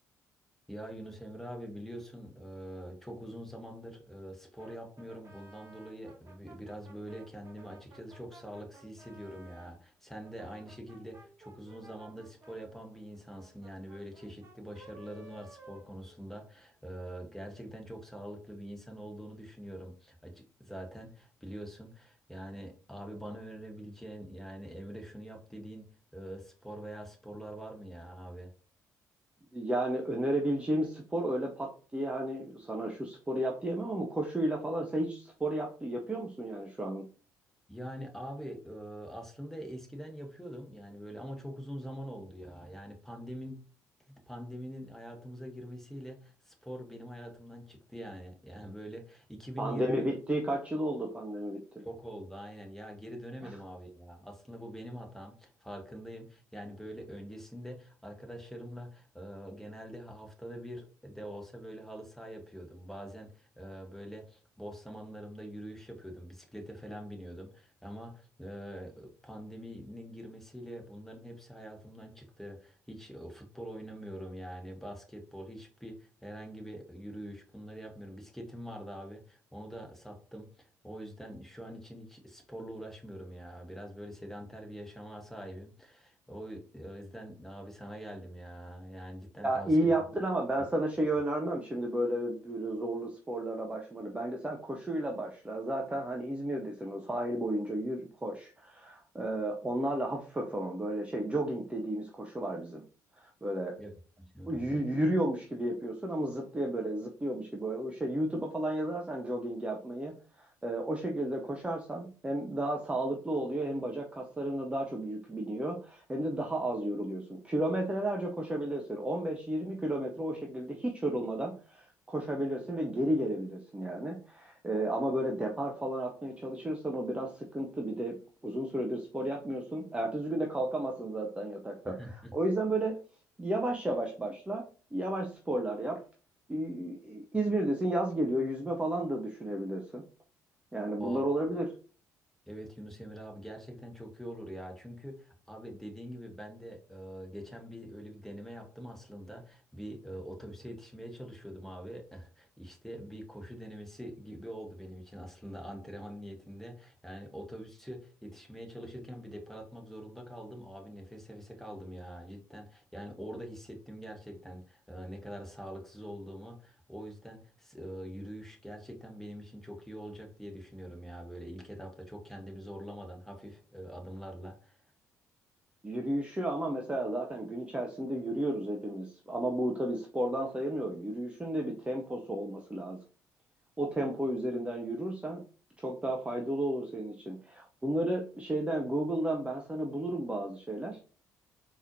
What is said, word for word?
Ya Yunus Emre abi biliyorsun eee, çok uzun zamandır eee, spor yapmıyorum. Bundan dolayı bi- biraz böyle kendimi açıkçası çok sağlıksız hissediyorum ya. Sen de aynı şekilde çok uzun zamandır spor yapan bir insansın. Yani böyle çeşitli başarıların var spor konusunda. Eee, gerçekten çok sağlıklı bir insan olduğunu düşünüyorum. Açık zaten biliyorsun. Yani abi bana önerebileceğin yani Emre şunu yap dediğin eee, spor veya sporlar var mı ya abi? Yani önerebileceğim spor öyle pat diye hani sana şu sporu yap diyemem ama koşuyla falan sen hiç spor yaptı, yapıyor musun yani şu an? Yani abi e, aslında eskiden yapıyordum yani böyle ama çok uzun zaman oldu ya. Yani pandemin pandeminin hayatımıza girmesiyle spor benim hayatımdan çıktı yani. Yani böyle Pandemi iki bin yirmi bitti. Kaç yıl oldu pandemi bitti? çok oldu aynen ya, geri dönemedim abi ya. Aslında bu benim hatam, farkındayım. Yani böyle öncesinde arkadaşlarımla e, genelde haftada bir de olsa böyle halı saha yapıyordum. Bazen e, böyle boş zamanlarımda yürüyüş yapıyordum. Bisiklete falan biniyordum. Ama e, pandeminin girmesiyle bunların hepsi hayatımdan çıktı. Hiç e, futbol oynamıyorum yani, basketbol, hiçbir herhangi bir yürüyüş bunları yapmıyorum. Bisikletim vardı abi. Onu da sattım. O yüzden şu an için hiç sporla uğraşmıyorum ya. Biraz böyle sedanter bir yaşama sahibim. O o yüzden abi sana geldim ya. Yani cidden Ya iyi tavsiye yaptın ederim. ama ben sana şeyi önermem şimdi böyle, böyle zorlu sporlara başlamanı. Bence sen koşuyla başla. Zaten hani İzmir'desin, o sahil boyunca yürü koş. Ee, Onlarla hafif hafif ama böyle şey jogging dediğimiz koşu var bizim. Böyle Yok, y- başlamış. yürüyormuş gibi yapıyorsun ama zıplıyor, böyle zıplıyormuş gibi. Böyle o şey YouTube'a falan yazarsan jogging yapmayı, e, o şekilde koşarsan hem daha sağlıklı oluyor, hem bacak kaslarına daha çok yük biniyor, hem de daha az yoruluyorsun. Kilometrelerce koşabilirsin. on beş yirmi kilometre o şekilde hiç yorulmadan koşabilirsin ve geri gelebilirsin yani. E, ama böyle depar falan atmaya çalışırsan o biraz sıkıntı. Bir de uzun süredir spor yapmıyorsun. Ertesi gün de kalkamazsın zaten yataktan. O yüzden böyle yavaş yavaş başla. Yavaş sporlar yap. Ee, İzmir'desin, yaz geliyor. Yüzme falan da düşünebilirsin. Yani bunlar Abi olabilir. evet Yunus Emre abi, gerçekten çok iyi olur ya. Çünkü abi dediğin gibi ben de e, geçen bir öyle bir deneme yaptım aslında. Bir e, otobüse yetişmeye çalışıyordum abi. İşte bir koşu denemesi gibi oldu benim için aslında, antrenman niyetinde. Yani otobüsü yetişmeye çalışırken bir depar atmak zorunda kaldım. Abi nefes nefese kaldım ya cidden. Yani orada hissettim gerçekten e, ne kadar sağlıksız olduğumu. O yüzden e, yürüyüş gerçekten benim için çok iyi olacak diye düşünüyorum ya. Böyle ilk etapta çok kendimi zorlamadan hafif e, adımlarla. Yürüyüşü ama mesela zaten gün içerisinde yürüyoruz hepimiz. Ama bu tabii spordan sayılmıyor. Yürüyüşün de bir temposu olması lazım. O tempo üzerinden yürürsen çok daha faydalı olur senin için. Bunları şeyden, Google'dan ben sana bulurum bazı şeyler.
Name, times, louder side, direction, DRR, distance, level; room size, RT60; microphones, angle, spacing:
voice 1, 0.7-25.9 26.1-28.5 37.7-43.6 44.1-50.1 51.8-89.9 103.8-103.9 104.2-104.8 132.0-132.3 141.0-141.2 142.5-174.8, equal, 5° left, 2 dB, 1.1 m, -44 dB
Brass instrument, 4.6-9.7 10.2-16.5, right 1 dB, 35° right, 1.2 m, -56 dB
voice 2, 29.5-37.1 49.6-51.9 53.4-53.5 89.4-102.8 103.2-103.8 104.5-133.0 133.4-136.0 136.5-140.0 140.7-141.7 175.8-183.0 183.8-185.4 185.8-191.0, right 1 dB, 15° right, 1 dB, 0.6 m, -33 dB
4.0 x 2.9 x 2.6 m, 0.39 s
figure-of-eight pair, 45°, 9 cm